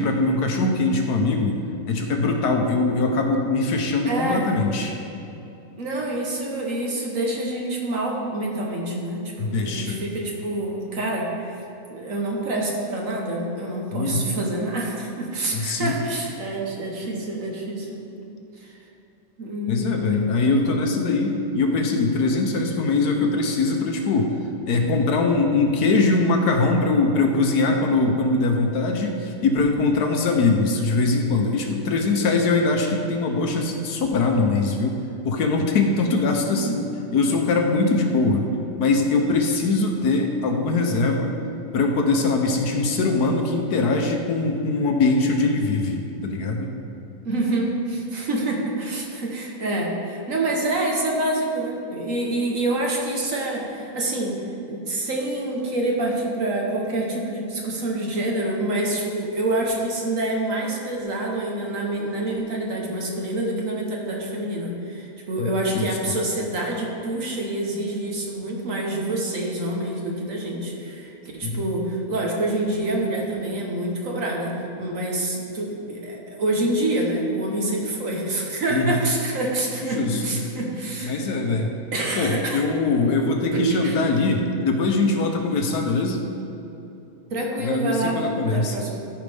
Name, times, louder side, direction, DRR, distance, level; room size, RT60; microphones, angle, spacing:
voice 1, 0.0-1.6 1.9-4.9 9.4-10.0 13.9-14.3 15.5-16.0 19.7-24.3 24.7-36.8 37.1-38.5 38.8-41.3 41.7-46.7 65.4-65.5 65.7-66.0 71.4-71.7 78.7-79.0 79.8-80.2 81.0-81.7 82.2-86.2 87.6-88.8, left 3 dB, 70° left, 3 dB, 1.2 m, -22 dB
voice 2, 4.0-4.5 5.8-11.6 11.9-18.0 18.6-18.7 19.4-20.5 36.4-36.8 47.2-54.4 54.7-81.4 81.9-82.6 83.5-84.0 87.3-89.0, right 1 dB, 55° right, -1 dB, 1.3 m, -27 dB
14.0 x 5.0 x 3.4 m, 3.0 s
omnidirectional pair, 1.9 m